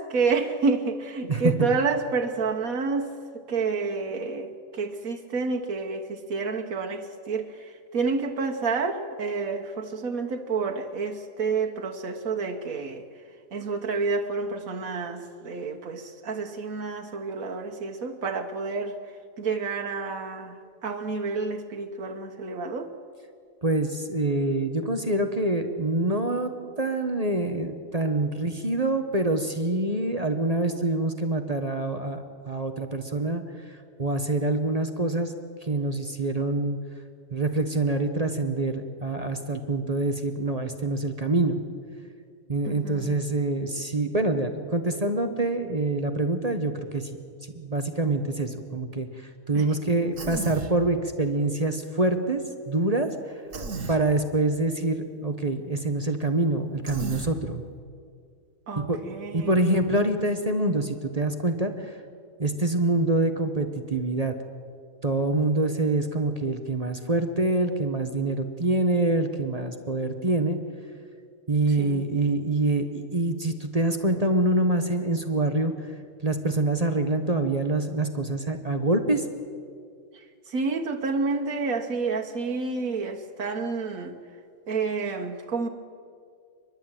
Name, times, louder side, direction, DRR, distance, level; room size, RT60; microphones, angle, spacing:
voice 1, 0.0-3.1 3.5-13.0 13.5-19.0 19.4-20.5 20.8-22.9 42.6-43.2 49.5-49.7 50.0-50.2 58.7-59.6 71.7-72.0 80.1-84.2 84.7-85.7, right 4 dB, 85° right, 3 dB, 1.6 m, -29 dB
voice 2, 1.3-1.7 23.6-26.5 26.8-35.3 35.6-36.8 37.3-41.6 42.5-47.1 47.5-53.1 53.9-57.6 58.8-59.0 59.3-62.0 62.4-64.3 65.0-70.6 71.5-75.7 76.2-79.2, right 2 dB, 30° right, 7 dB, 1.2 m, -26 dB
Human voice, 50.1-50.7 53.5-54.0 56.9-57.3, right 3 dB, 65° right, 1.9 m, -34 dB
30.0 x 11.5 x 9.0 m, 2.2 s
omnidirectional pair, 1.4 m